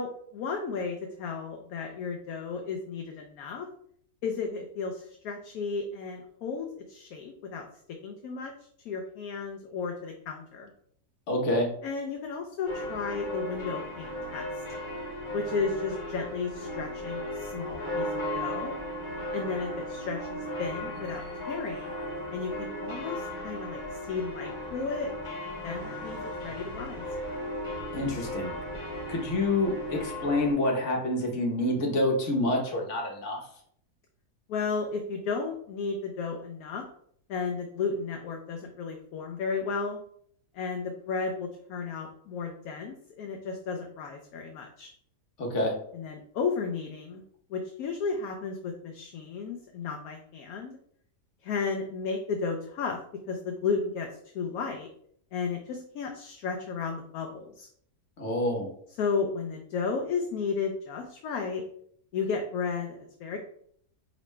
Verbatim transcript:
One way to tell that your dough is kneaded enough is if it feels stretchy and holds its shape without sticking too much to your hands or to the counter. Okay. And you can also try the window pane test, which is just gently stretching a small piece of dough. And then if it stretches thin without tearing, and you can almost kind of like see right through it, then that means it's ready to rise. Interesting. Could you explain what happens if you knead the dough too much or not enough? Well, if you don't knead the dough enough, then the gluten network doesn't really form very well, and the bread will turn out more dense and it just doesn't rise very much. Okay. And then over kneading, which usually happens with machines, not by hand, can make the dough tough because the gluten gets too light and it just can't stretch around the bubbles. Oh, So when the dough is kneaded just right, you get bread that's very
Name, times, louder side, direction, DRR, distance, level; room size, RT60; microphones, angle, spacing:
voice 1, 0.0-3.7 4.2-7.7 8.0-8.5 8.8-10.7 11.8-14.5 15.3-18.8 19.3-21.9 22.3-25.1 25.6-27.0 34.5-36.8 37.3-40.0 40.5-44.9 45.9-47.2 47.5-50.8 51.4-53.0 53.3-54.1 54.3-54.9 55.3-57.7 59.0-61.6 62.1-63.4, left 5 dB, 70° left, 2 dB, 1.0 m, -33 dB
voice 2, 11.3-11.7 27.9-28.5 29.1-33.4 45.4-45.7 58.2-58.7, left 1 dB, 50° left, 0 dB, 1.3 m, -27 dB
sound 1, 12.7-30.5, equal, 35° left, 1.0 m, -36 dB
5.0 x 3.0 x 3.2 m, 0.66 s
omnidirectional pair, 1.8 m